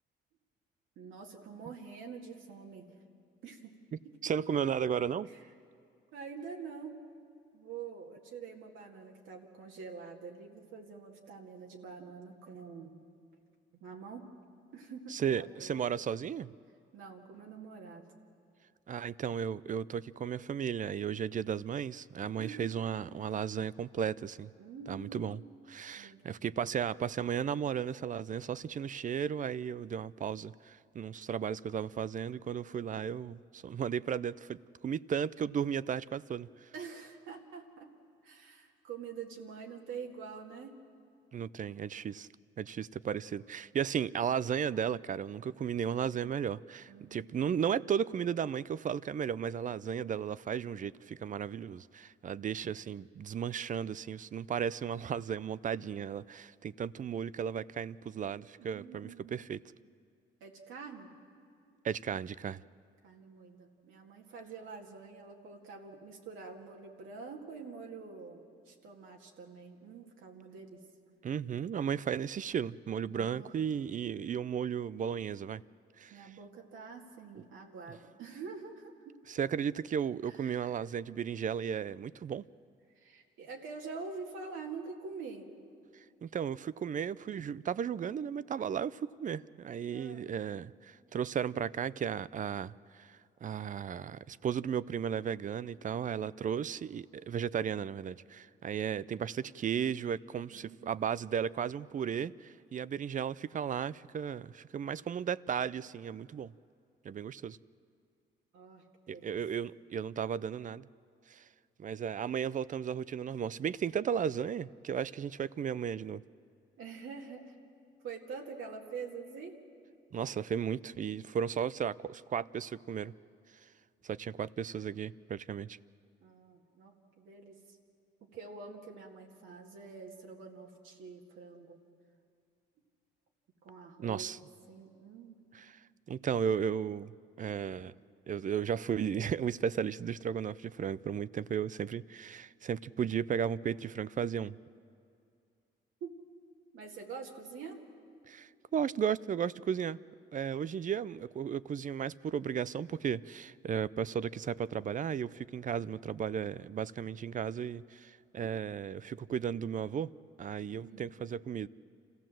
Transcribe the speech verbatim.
Nossa, eu tô morrendo de fome. Você não comeu nada agora, não? Ainda não. Vou, eu tirei uma banana que estava congelada ali, vou fazer uma vitamina de banana com mamão. Você, você mora sozinho? Não, com meu namorado. Ah, então eu, eu tô aqui com a minha família e hoje é Dia das Mães. A mãe fez uma, uma lasanha completa, assim. Tá muito Hum, bom. Aí eu fiquei, delícia. passei a, passei a manhã namorando essa lasanha, só sentindo o cheiro, aí eu dei uma pausa nos trabalhos que eu tava fazendo e quando eu fui lá eu só mandei pra dentro. Foi- comi tanto que eu dormi a tarde quase toda. Comida de mãe não tem igual, né? Não tem, é difícil. É difícil ter parecido. E assim, a lasanha dela, cara, eu nunca comi nenhuma lasanha melhor. Tipo, não, não é toda comida da mãe que eu falo que é melhor, mas a lasanha dela, ela faz de um jeito que fica maravilhoso. Ela deixa assim, desmanchando assim, isso não parece uma lasanha montadinha. Ela tem tanto molho que ela vai caindo pros lados, fica, para mim fica Hum, perfeito. é de carne? É de carne, de carne. Carne moída. Minha mãe fazia lasanha, ela colocava, misturava molho branco e molho de tomate também. Hum, ficava uma delícia. Uhum, a mãe faz nesse estilo, molho branco e, Nó, e, e um molho bolonhesa, vai. minha boca tá assim, aguada. Você acredita que eu, eu comi uma lasanha de berinjela e é muito bom? É que eu já ouvi falar, nunca comi. Então, eu fui comer, eu fui, ju- tava julgando, né? Mas tava lá, eu fui comer. Aí Ah, é, trouxeram pra cá que a, a, a esposa do meu primo ela é vegana e tal. Ela trouxe, e- é vegetariana na verdade. Aí é, tem bastante queijo, é como se a base dela é quase um purê e a berinjela fica lá, fica, fica mais como um detalhe, assim. É muito bom, é bem gostoso. ai, que Eu, eu, delícia. eu, eu não tava dando nada. Mas é, amanhã voltamos à rotina normal. Se bem que tem tanta lasanha que eu acho que a gente vai comer amanhã de novo. Foi tanta que ela fez assim? Nossa, ela fez muito. E foram só, sei lá, qu- quatro pessoas que comeram. Só tinha quatro pessoas aqui, praticamente. Ah, não, que delícia. O que eu amo que minha mãe faz é estrogonofe de frango com arroz Nossa. assim. Hum. Então, eu, eu, é, eu, eu já fui o especialista do estrogonofe de frango. Por muito tempo eu sempre, sempre que podia, pegava um peito de frango e fazia um. Mas você gosta de cozinhar? Gosto, gosto, eu gosto de cozinhar. É, hoje em dia eu, co- eu cozinho mais por obrigação, porque é, o pessoal daqui sai para trabalhar e eu fico em casa. Meu trabalho é basicamente em casa e é, eu fico cuidando do meu avô, aí eu tenho que fazer a comida.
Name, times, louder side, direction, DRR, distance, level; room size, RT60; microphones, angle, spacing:
voice 1, 1.0-2.9 3.4-3.7 5.3-5.4 6.1-7.0 7.5-12.9 13.7-14.3 14.7-15.9 16.9-18.0 22.4-22.6 24.6-25.3 26.0-26.2 36.7-37.9 38.2-40.8 46.9-47.4 58.6-59.4 60.4-61.1 63.0-70.8 73.1-73.5 76.1-79.2 80.3-80.7 82.9-85.5 89.9-90.3 100.5-101.0 108.5-109.4 116.8-117.6 118.0-119.6 126.2-127.8 128.3-131.8 133.6-135.4 146.0-146.1 146.7-147.8 160.7-161.1, right 5 dB, 85° right, 0 dB, 2.0 m, -46 dB
voice 2, 4.2-5.3 15.1-16.5 18.9-24.5 24.9-25.4 25.7-36.7 41.3-42.3 42.6-59.6 61.8-62.6 71.2-75.6 76.0-76.4 79.3-82.4 86.2-106.5 107.0-107.6 109.1-110.9 111.3-111.4 111.8-116.2 120.1-123.1 124.0-125.8 134.0-134.4 135.5-135.8 136.1-137.1 137.4-137.9 138.3-144.5 148.3-150.0 150.3-160.1 160.4-161.7, right 8 dB, 40° right, 19 dB, 0.5 m, -35 dB
27.0 x 15.5 x 7.6 m, 2.4 s
cardioid pair, 90°, 20 cm